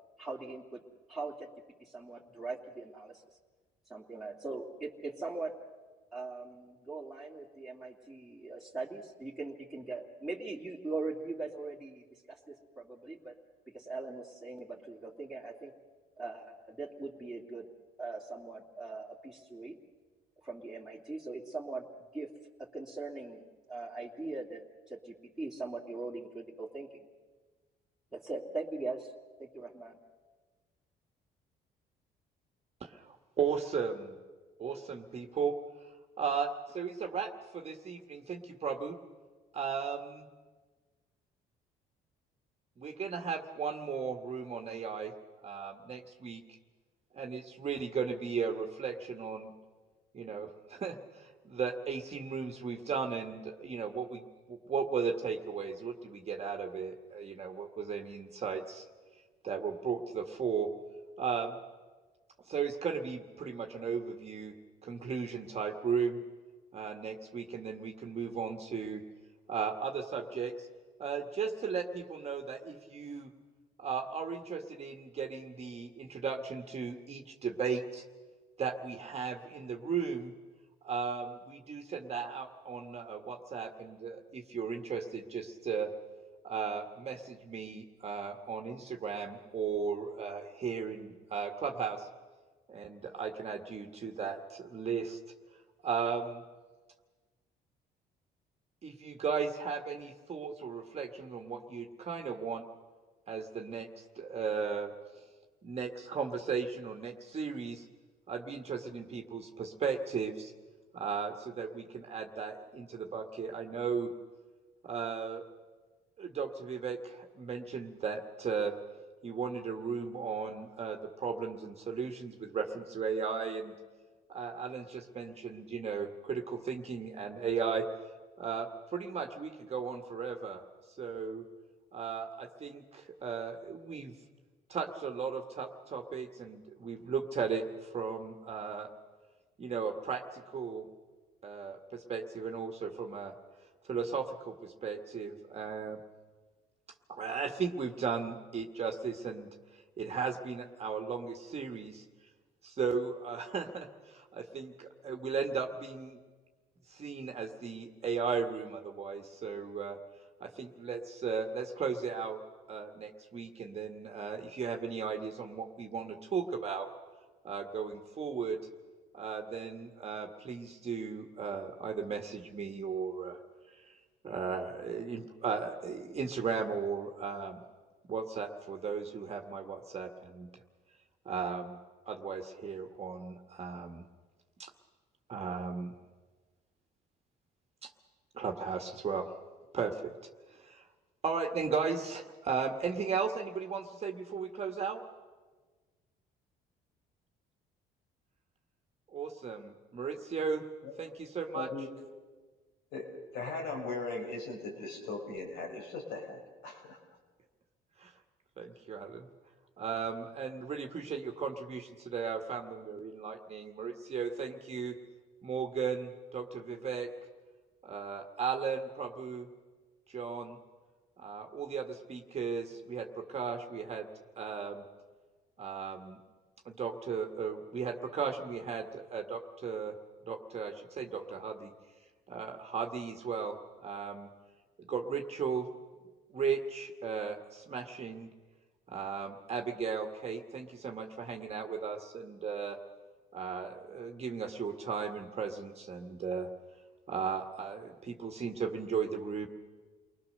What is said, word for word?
how the input, how ChatGPT somewhat drive to the analysis, something like that. So it, it somewhat um, go align with the M I T uh, studies. You can you can get, maybe you you, already, you guys already discussed this probably, but because Alan was saying about critical thinking, I think uh, that would be a good uh, somewhat uh, a piece to read from the M I T. So it somewhat gives a concerning uh, idea that ChatGPT is somewhat eroding critical thinking. That's it. Thank you, guys. Thank you, Rahman. Awesome. Awesome, people. Uh, so it's a wrap for this evening. Thank you, Prabhu. Um, we're going to have one more room on A I uh, next week, and it's really going to be a reflection on, you know, the eighteen rooms we've done, and you know what we what were the takeaways, what did we get out of it, uh, you know, what was any insights that were brought to the fore. Um, so it's going to be pretty much an overview conclusion type room uh, next week, and then we can move on to uh, other subjects. Uh, just to let people know that if you uh, are interested in getting the introduction to each debate that we have in the room, um, we do send that out on uh, WhatsApp, and uh, if you're interested, just uh, uh, message me uh, on Instagram or uh, here in uh, Clubhouse, and I can add you to that list. Um, if you guys have any thoughts or reflections on what you'd kind of want as the next uh, next conversation or next series, I'd be interested in people's perspectives uh, so that we can add that into the bucket. I know uh, Doctor Vivek mentioned that uh, he wanted a room on uh, the problems and solutions with reference to A I, and uh, Alan's just mentioned, you know, critical thinking and A I. Uh, pretty much we could go on forever. So uh, I think uh, we've touched a lot of top topics, and we've looked at it from uh, you know, a practical uh, perspective and also from a philosophical perspective. Uh, I think we've done it justice, and it has been our longest series. So uh, I think we'll end up being seen as the A I room otherwise. So uh, I think let's uh, let's close it out Uh, next week, and then uh, if you have any ideas on what we want to talk about uh, going forward, uh, then uh, please do uh, either message me or uh, uh, in, uh, Instagram or um, WhatsApp for those who have my WhatsApp, and um, otherwise here on um, um, Clubhouse as well. Perfect. All right then, guys. Um, anything else anybody wants to say before we close out? Awesome. Maurizio, thank you so much. The, the hat I'm wearing isn't a dystopian hat. It's just a hat. Thank you, Alan. Um, and really appreciate your contributions today. I found them very enlightening. Maurizio, thank you. Morgan, Doctor Vivek, uh, Alan, Prabhu, John, Uh, all the other speakers. We had Prakash, we had um, um, Doctor Uh, we had Prakash, and we had uh, Doctor Doctor I should say Doctor Hadi, uh, Hadi as well. Um, we've got Ritual, Rich, uh, Smashing, um, Abigail, Kate. Thank you so much for hanging out with us and uh, uh, giving us your time and presence. And uh, uh, uh, people seem to have enjoyed the room.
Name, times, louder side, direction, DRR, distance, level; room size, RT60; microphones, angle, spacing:
voice 1, 0.2-0.8 1.1-1.5 1.8-3.2 3.9-5.5 6.1-13.3 13.7-15.7 16.2-17.7 18.0-19.8 20.4-21.9 22.1-22.3 22.7-24.6 24.9-27.1 28.1-29.1 29.4-30.0, right 3 dB, ahead, -4 dB, 2.6 m, -41 dB
voice 2, 32.8-34.2 34.6-35.6 36.2-38.9 39.5-40.3 42.8-45.1 45.4-46.4 47.1-49.5 50.1-58.8 59.4-60.7 61.2-61.6 62.5-64.5 64.8-66.2 66.7-69.0 69.5-70.7 71.0-73.3 73.8-78.0 78.6-80.3 80.8-85.9 86.4-92.1 92.7-95.2 95.8-96.4 98.8-102.6 103.3-104.9 105.6-107.9 108.3-110.5 110.9-114.1 114.8-115.4 116.2-118.7 119.2-123.7 124.3-127.9 128.4-130.6 130.9-131.4 131.9-134.1 134.7-138.9 139.6-140.9 141.4-143.3 143.8-146.0 147.1-149.5 150.0-152.0 152.6-156.2 156.9-160.0 160.4-162.4 162.7-166.9 167.4-168.6 169.1-173.4 173.7-173.9 174.2-177.6 178.1-180.6 181.2-181.8 182.1-184.0 184.6-184.7 185.3-185.9 187.8-187.9 188.3-189.3 189.7-190.1 190.5-190.9 191.2-195.0 199.1-200.6 201.0-201.7 208.0-208.1 208.6-209.3 209.8-214.9 215.4-217.1 217.8-219.5 220.1-220.6 221.2-224.1 224.4-224.8 225.6-226.2 226.6-229.9 230.3-231.7 232.3-233.6 233.8-234.3 234.8-235.7 236.3-238.3 238.9-242.8 243.3-246.5 247.1-249.5, right 6 dB, 40° right, 5 dB, 1.7 m, -36 dB
voice 3, 201.5-201.9 202.9-203.1 203.3-207.0, left 3 dB, 85° left, 2 dB, 5.3 m, -39 dB
29.5 x 20.5 x 6.7 m, 1.4 s
cardioid pair, 110°, 17 cm